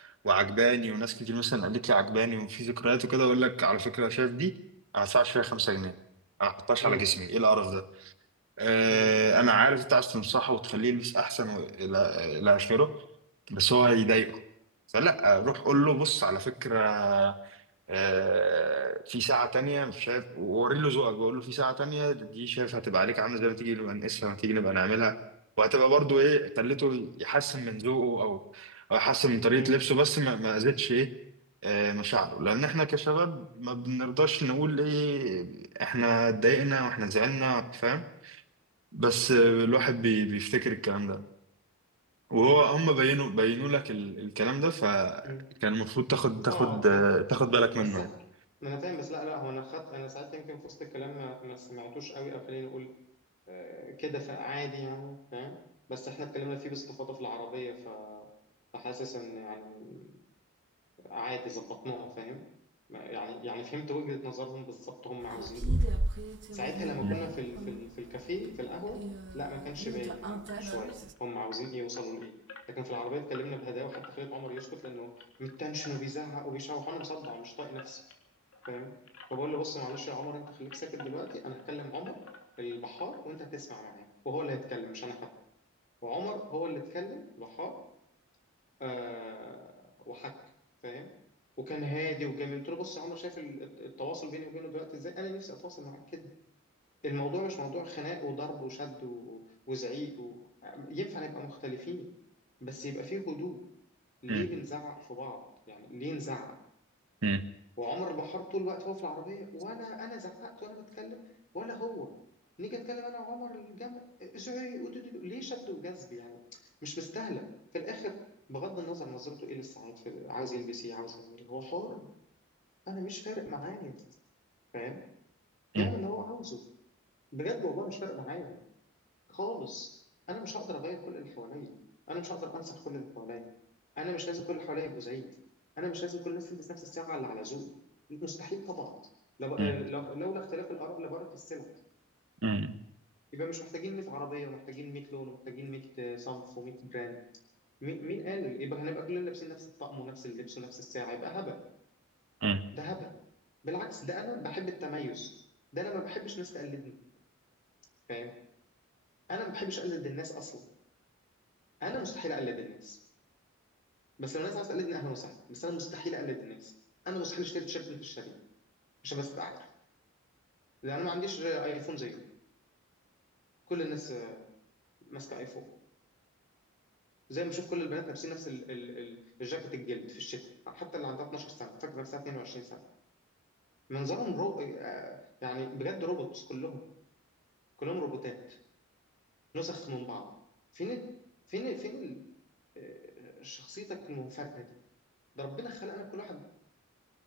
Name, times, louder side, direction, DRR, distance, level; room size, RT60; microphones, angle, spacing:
voice 1, 0.2-4.5 4.9-5.9 6.4-8.1 8.6-12.9 13.5-14.4 14.9-17.3 17.9-25.1 25.6-31.1 31.6-38.4 38.9-41.2 42.3-45.3 45.6-48.1 67.0-67.2 104.3-104.4 107.2-107.4 125.7-125.9 139.6-139.7 142.4-142.8 152.4-152.6, right 3 dB, 70° right, 11 dB, 1.3 m, -26 dB
voice 2, 46.5-47.0 47.8-48.1 48.6-52.9 53.5-55.6 55.9-58.3 58.7-60.1 61.1-62.4 62.9-65.8 66.5-69.0 69.3-72.3 72.7-75.1 75.4-78.0 78.7-78.9 79.3-82.2 82.6-85.3 86.0-87.8 88.8-89.7 90.1-90.3 90.8-91.1 91.6-96.3 97.0-99.4 99.7-102.1 102.6-103.6 104.2-106.5 107.8-111.3 111.5-112.1 112.6-116.4 116.8-117.5 117.7-118.2 118.5-122.1 122.9-124.0 124.7-125.0 125.8-126.6 127.3-128.6 129.3-129.9 130.3-131.7 132.1-133.5 134.0-135.3 135.8-137.7 138.1-139.0 139.4-141.7 143.3-147.2 147.8-151.6 152.7-153.1 153.6-155.3 155.7-157.0 158.1-158.3 159.3-160.6 161.8-163.0 164.2-166.7 167.0-168.3 169.0-169.6 170.8-172.2 173.7-174.4 175.1-175.7 177.3-182.8 183.9-186.8 187.8-188.6 189.5-190.3 190.7-191.1 191.5-192.2 192.8-194.7 195.4-196.4, left 1 dB, 35° left, 6 dB, 3.6 m, -39 dB
sound 1, 65.2-71.1, right 1 dB, 55° right, 1.1 m, -35 dB
sound 2, 70.5-79.6 79.9-81.7 81.9-83.0 83.3-83.4 83.9-84.0 84.3-84.4, left 3 dB, 85° left, 3.1 m, -52 dB
23.0 x 13.0 x 9.3 m, 0.73 s
head